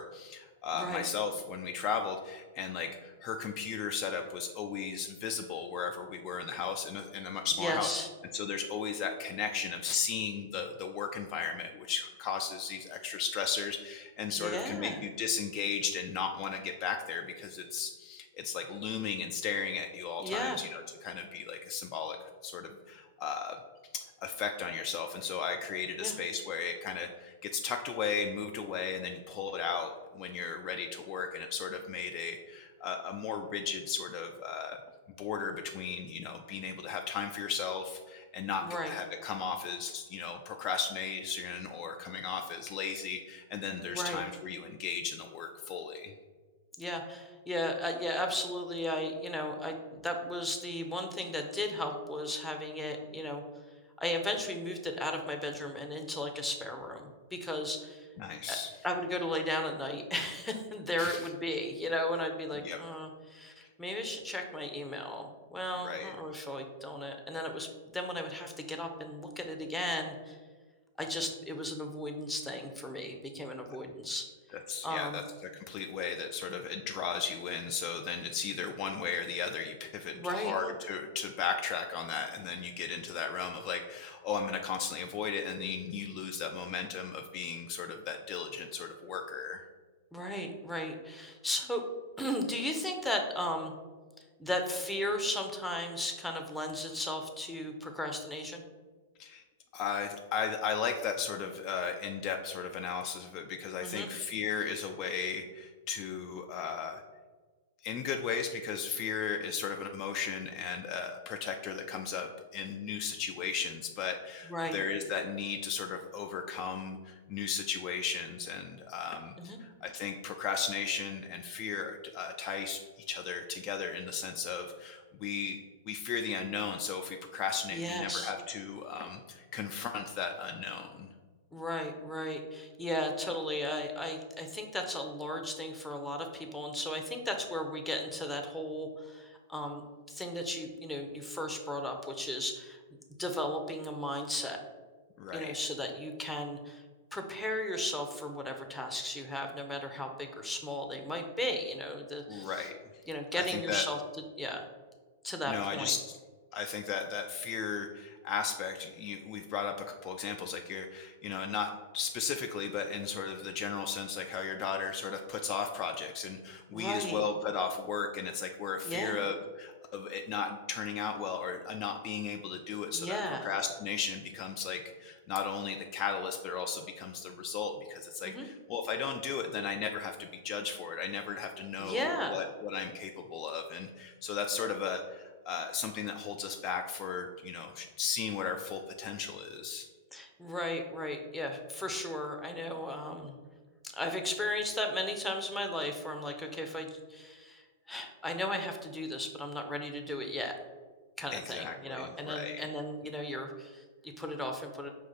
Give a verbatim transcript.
uh, Right. myself when we traveled, and like her computer setup was always visible wherever we were in the house in a, in a much smaller house, Yes. and so there's always that connection of seeing the the work environment, which causes these extra stressors and sort of can make Yeah. you disengaged and not want to get back there because it's it's like looming and staring at you all times, Yeah. you know, to kind of be like a symbolic sort of uh, effect on yourself. And so I created a Yeah. space where it kind of gets tucked away and moved away, and then you pull it out when you're ready to work. And it sort of made a a, a more rigid sort of uh, border between, you know, being able to have time for yourself and not Right. have it come off as, you know, procrastination or coming off as lazy. And then there's Right. times where you engage in the work fully. Yeah, yeah, uh, yeah, absolutely. I, you know, I that was the one thing that did help was having it, you know, I eventually moved it out of my bedroom and into like a spare room because I Nice. I would go to lay down at night and there it would be, you know, and I'd be like, Yep. uh, maybe I should check my email. Well, I Right. don't really feel like doing it. And then it was, then when I would have to get up and look at it again, I just, it was an avoidance thing for me. It became an avoidance. That's yeah, Um, that's the complete way that sort of it draws you in. So then it's either one way or the other. You pivot right. hard to to backtrack on that, and then you get into that realm of like, oh, I'm going to constantly avoid it, and then you lose that momentum of being sort of that diligent sort of worker. Right, right. So, do you think that um, that fear sometimes kind of lends itself to procrastination? I, I I like that sort of uh, in-depth sort of analysis of it because I think Mm-hmm. fear is a way to uh, in good ways because fear is sort of an emotion and a protector that comes up in new situations, but Right. there is that need to sort of overcome new situations. And um, Mm-hmm. I think procrastination and fear uh, ties each other together in the sense of we we fear the unknown, so if we procrastinate we never Yes. have to um, confront that unknown. Right, right. Yeah, totally. I, I, I think that's a large thing for a lot of people. And so I think that's where we get into that whole um, thing that you, you know, you first brought up, which is developing a mindset, you know, Right. so that you can prepare yourself for whatever tasks you have, no matter how big or small they might be, you know, the, Right. you know, I getting think that yourself to, yeah, to No, that I point. just I think that that fear aspect you we've brought up a couple examples like you're you know not specifically but in sort of the general sense like how your daughter sort of puts off projects and we as Right. well put off work and it's like we're a fear Yeah. of of it not turning out well or uh, not being able to do it so that Yeah. procrastination becomes like not only the catalyst but it also becomes the result because it's like Hmm. well if I don't do it then I never have to be judged for it I never have to know Yeah. what what I'm capable of and so that's sort of a uh, something that holds us back for you know sh- seeing what our full potential is. Right, right. Yeah, for sure. I know. Um, I've experienced that many times in my life where I'm like, okay, if I, I know I have to do this, but I'm not ready to do it yet, kind of thing, you know. Exactly And then, right. and then, you know, you're, you put it off and put it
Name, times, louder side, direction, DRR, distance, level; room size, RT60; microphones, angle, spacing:
voice 1, 0.0-7.9 8.3-23.6 23.9-34.8 35.2-46.1 58.2-58.7 61.0-61.3 62.6-62.8 65.8-66.1 74.5-89.7 99.2-99.4 99.7-107.0 107.8-125.6 125.9-131.1 145.2-145.5 152.3-152.8 153.4-153.9 155.5-156.2 156.5-189.9 201.3-202.6, left 7 dB, 40° left, 4 dB, 0.3 m, -36 dB
voice 2, 7.6-8.1 14.4-15.0 20.2-20.6 26.0-26.2 38.6-38.9 43.9-44.2 46.8-53.4 54.0-58.1 58.5-58.6 58.8-70.4 71.0-74.3 74.8-75.2 80.1-80.5 90.1-91.8 92.2-93.7 94.4-98.6 103.8-104.1 114.5-114.8 119.4-119.6 127.7-128.3 131.5-139.8 140.1-142.8 143.2-144.6 145.3-146.8 147.1-152.7 153.1-154.7 155.2-155.9 166.7-167.2 168.8-169.2 172.9-173.4 178.2-178.5 181.8-182.4 190.1-193.4 194.0-200.5 201.2-204.9, left 1 dB, 5° left, 3 dB, 0.7 m, -36 dB
5.5 x 2.4 x 4.0 m, 1.4 s
figure-of-eight pair, 105°, 0 cm